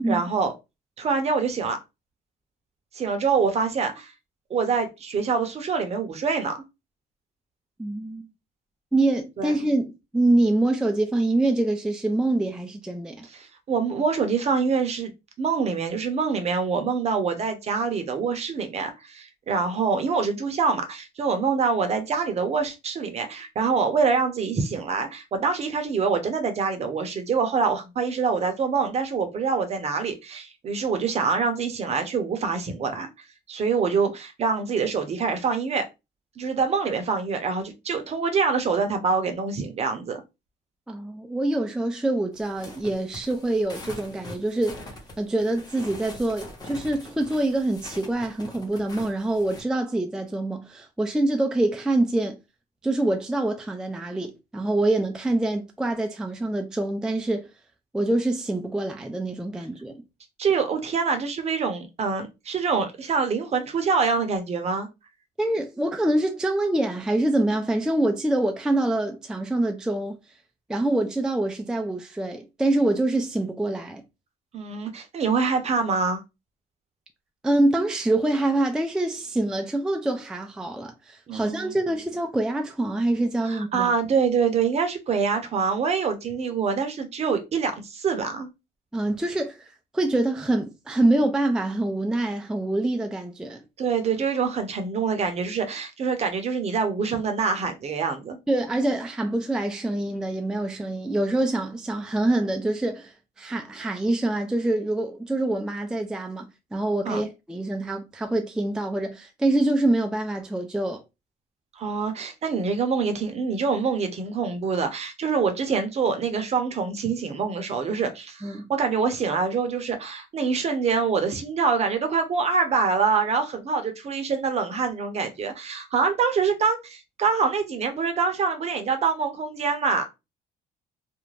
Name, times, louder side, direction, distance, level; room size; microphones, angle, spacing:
voice 1, 0.1-0.5 1.0-1.8 2.9-4.1 4.5-6.6 9.4-9.5 13.2-15.1 15.4-33.1 33.5-35.9 36.4-40.2 60.4-64.9 74.5-76.2 81.3-81.7 83.4-88.5 93.8-98.4 107.0-107.2 111.8-130.1, right 5 dB, 40° right, 0.7 m, -25 dB
voice 2, 7.8-8.3 8.9-13.3 40.9-44.9 45.2-52.4 52.8-57.5 57.9-60.0 65.4-70.2 70.7-74.0 77.4-83.9 88.9-93.6 98.5-111.0 118.4-118.7, right 2 dB, 5° right, 0.3 m, -25 dB
sound 1, 42.3-49.6, left 1 dB, 25° left, 0.9 m, -43 dB
2.5 x 2.1 x 3.1 m
cardioid pair, 110°, 17 cm